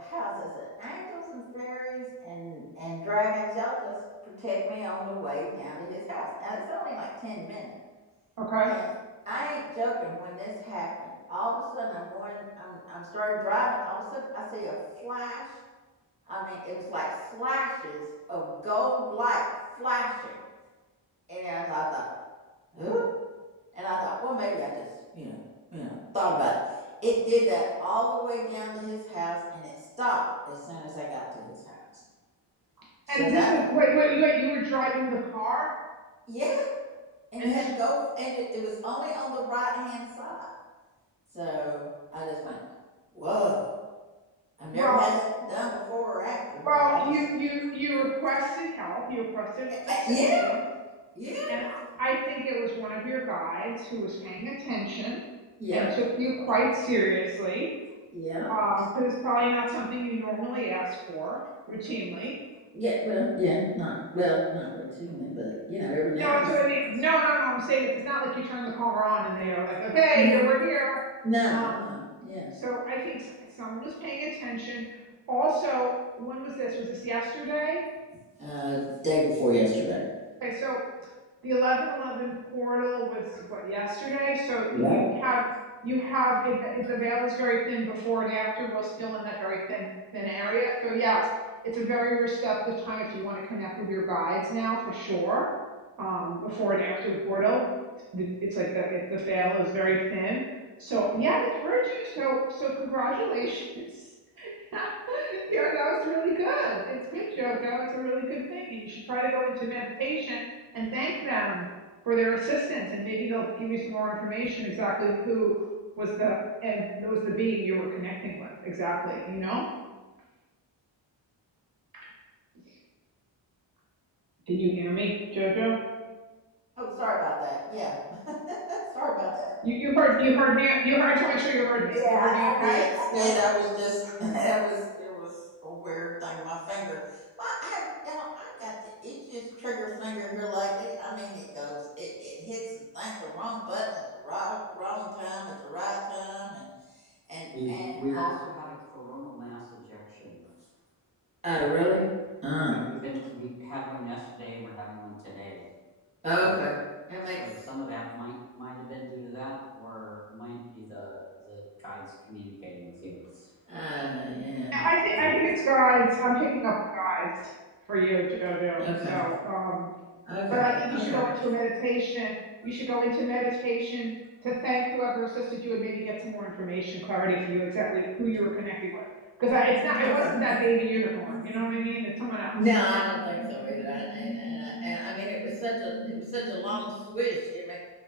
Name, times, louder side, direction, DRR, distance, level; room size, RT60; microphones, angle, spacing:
voice 1, 0.0-3.9 4.3-7.7 8.6-8.9 9.2-14.7 15.0-15.4 16.3-17.0 17.3-18.0 18.3-19.4 19.8-20.3 21.3-22.1 22.7-23.0 23.7-24.8 25.1-25.4 25.7-26.5 27.0-29.7 30.0-31.8 33.2-33.7 36.3-36.7 37.3-40.5 41.3-41.9 42.1-42.6 43.1-43.7 44.6-47.0 49.9-50.5 51.1-51.6 55.6-55.9 58.1-58.5 62.7-66.6 70.1-70.4 71.2-72.5 78.4-80.0 84.7-85.0 126.8-127.9 128.3-129.5 131.9-135.3 135.6-137.0 137.4-138.7 139.0-146.6 147.3-148.2 151.4-152.0 152.4-152.8 156.2-156.7 157.1-157.4 163.7-164.7 168.8-169.2 170.2-171.2 180.0-180.3 182.6-187.8, equal, 15° right, -8 dB, 1.1 m, -30 dB
voice 2, 8.4-8.7 33.1-35.7 37.4-37.7 42.5-42.6 44.7-45.0 46.6-49.8 50.1-50.5 51.5-55.2 55.7-57.6 58.5-61.4 61.7-62.3 66.1-71.0 71.5-71.9 72.5-75.0 75.3-75.9 76.2-77.8 80.4-80.8 81.4-85.4 85.8-91.3 91.7-95.4 96.0-97.7 98.1-104.0 104.4-110.4 110.7-111.7 112.0-115.5 116.0-119.6 124.5-125.8 129.6-132.8 133.1-133.3 134.2-134.4 164.7-167.5 167.9-169.9 170.5-172.3 172.6-174.1 174.4-179.1 179.4-182.6, right 2 dB, 50° right, -4 dB, 0.5 m, -27 dB
voice 3, 147.5-150.4 152.6-155.6 156.4-156.7 157.2-163.5 165.1-165.3, equal, 15° left, -10 dB, 1.5 m, -39 dB
sound 1, 179.5-186.9, equal, 65° left, 1.0 m, -38 dB
3.1 x 2.6 x 2.3 m, 1.2 s
wide cardioid pair, 110°, 47 cm